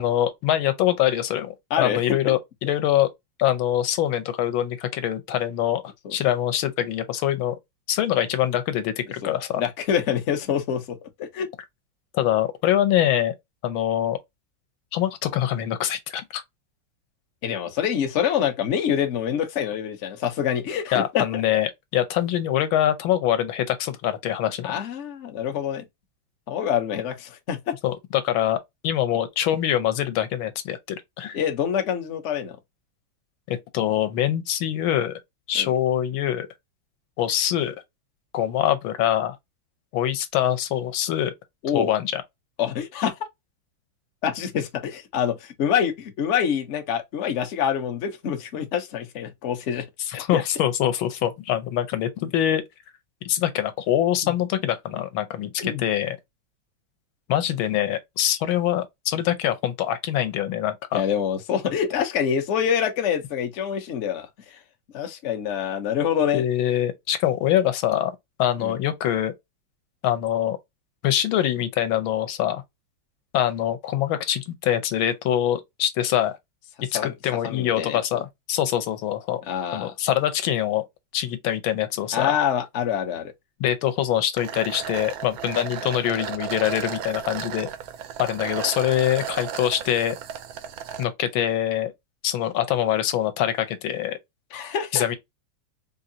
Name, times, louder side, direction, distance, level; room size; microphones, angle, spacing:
voice 1, 0.0-3.1 3.4-7.5 7.9-9.6 12.1-13.3 13.6-14.2 14.9-16.4 20.9-24.7 27.8-31.4 33.5-35.1 35.5-36.5 37.2-37.8 38.3-39.4 39.9-41.3 41.7-42.2 50.1-52.6 53.2-56.2 57.3-61.0 66.3-68.1 68.4-69.3 70.0-70.6 71.0-72.6 73.3-76.4 76.9-79.4 79.7-80.9 81.1-82.3 83.6-87.7 88.2-90.2 91.0-91.9 92.2-94.2 94.9-95.2, left 11 dB, 75° left, 1.5 m, -24 dB
voice 2, 1.7-2.0 2.3-2.4 6.0-6.1 9.2-11.5 17.4-21.4 24.6-25.9 26.5-27.7 31.3-32.6 35.5-35.7 41.6-41.9 42.6-43.2 44.2-49.9 50.3-50.4 54.2-54.3 55.6-55.9 60.9-64.6 64.9-66.4 68.6-68.7 76.9-77.1 77.4-78.2 79.4-79.9 82.1-83.3 94.5-95.1, left 8 dB, 60° left, 0.7 m, -26 dB
sound 1, 84.4-91.0, right 8 dB, 80° right, 0.8 m, -34 dB
4.6 x 2.6 x 2.6 m
omnidirectional pair, 2.3 m